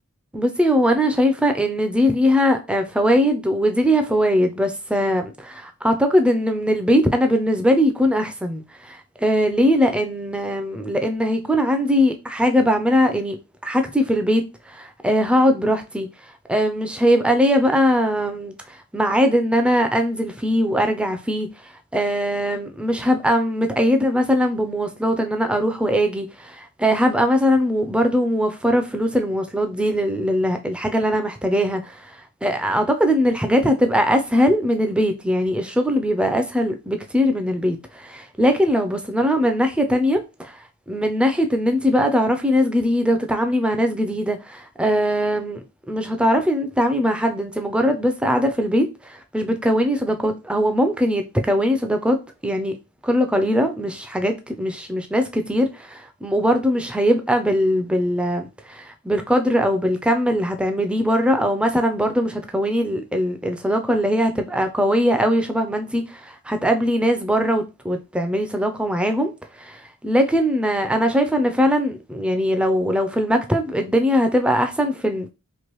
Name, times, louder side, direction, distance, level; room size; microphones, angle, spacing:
voice 1, 0.3-13.4 13.6-14.4 14.7-16.1 16.5-21.5 21.9-40.6 40.9-52.8 53.0-69.3 69.6-75.3, equal, 5° right, 0.3 m, -21 dB
3.0 x 2.5 x 3.0 m
head